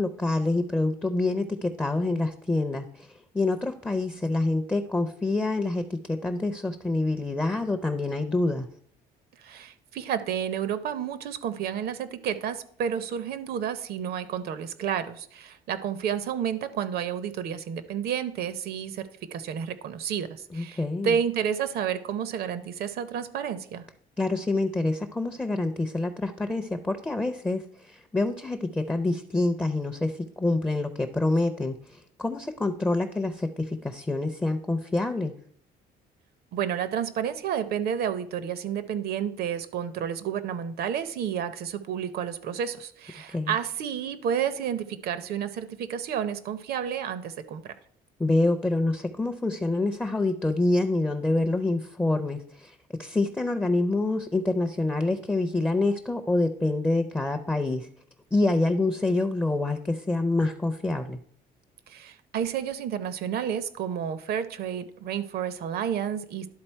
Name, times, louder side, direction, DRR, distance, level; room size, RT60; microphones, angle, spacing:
voice 1, 0.0-8.7 20.5-21.1 24.2-35.3 43.3-43.5 48.2-57.9 58.3-61.2, left 2 dB, 10° left, 7 dB, 0.5 m, -26 dB
voice 2, 9.4-19.0 19.3-23.8 36.5-47.7 61.9-66.5, right 8 dB, 65° right, 13 dB, 0.7 m, -30 dB
11.5 x 3.9 x 4.4 m, 0.62 s
cardioid pair, 110°, 17 cm